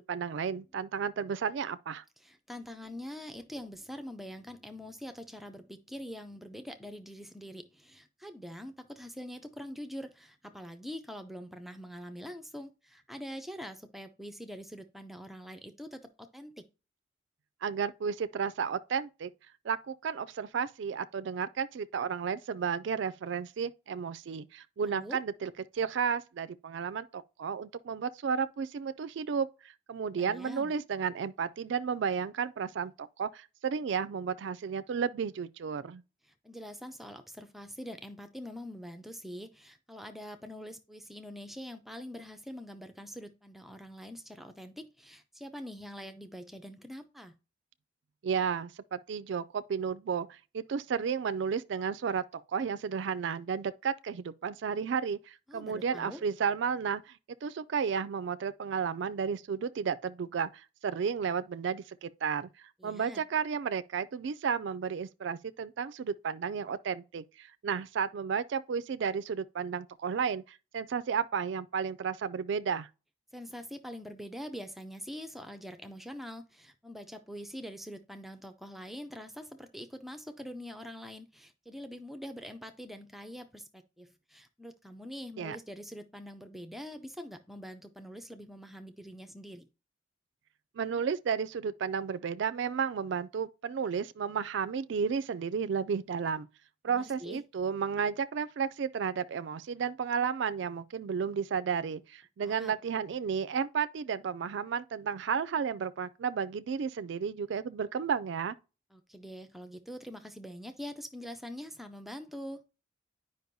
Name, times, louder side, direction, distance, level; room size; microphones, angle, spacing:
voice 1, 0.0-2.0 17.6-19.3 19.6-36.0 48.2-62.5 62.8-72.9 85.4-85.6 90.8-96.5 96.8-108.6, right 6 dB, 60° right, 0.3 m, -33 dB
voice 2, 2.2-16.6 24.8-25.2 30.2-30.7 36.4-47.4 55.5-56.2 62.8-63.2 73.3-89.7 96.9-97.4 102.4-102.7 108.9-112.6, equal, ahead, 0.4 m, -44 dB
9.2 x 5.2 x 2.7 m
head